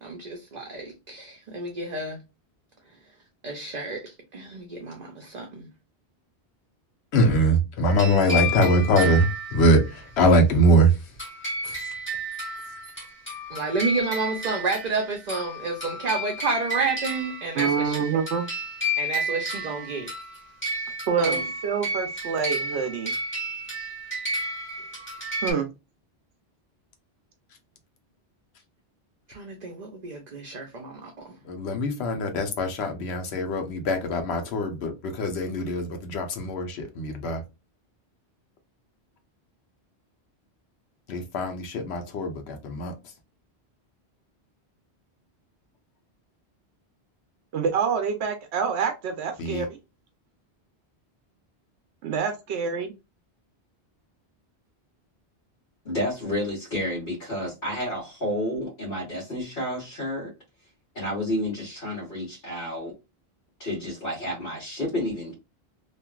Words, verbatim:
I'm just like, let me get her a shirt. Let me get my mama something. Mm-hmm. My mama might like Cowboy Carter, but I like it more. Like, let me get my mama something, wrap it up in some in some Cowboy Carter wrapping, and that's what mm-hmm. she and that's what she gonna get. Well, um, Silver Slate hoodie. Hmm. Trying to think what would be a good shirt for my mama. Let me find out. That's why Shop Beyonce wrote me back about my tour, but because they knew they was about to drop some more shit for me to buy. They finally shipped my tour book after months. Oh, they back. Oh, active. That's yeah. scary. That's scary. That's really scary because I had a hole in my Destiny's Child shirt, and I was even just trying to reach out to just like have my shipping even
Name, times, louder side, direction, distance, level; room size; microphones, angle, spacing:
voice 1, 0.0-2.2 3.4-5.7 13.5-18.0 19.0-20.1 21.2-21.5 29.3-31.3, right 3 dB, 50° right, 0.7 m, -30 dB
voice 2, 7.1-10.9 11.6-11.8 31.4-37.4 41.1-42.9 49.4-49.7, right 1 dB, 80° left, 1.0 m, -22 dB
sound 1, 7.9-9.9 11.2-25.5, equal, 10° left, 1.0 m, -32 dB
voice 3, 17.5-18.5 21.1-23.1 25.4-25.7 47.5-49.8 52.0-52.9, right 6 dB, 90° right, 0.9 m, -27 dB
voice 4, 55.8-60.3 60.9-63.0 63.6-65.3, left 1 dB, 60° left, 1.4 m, -30 dB
3.0 x 2.5 x 2.3 m
omnidirectional pair, 1.1 m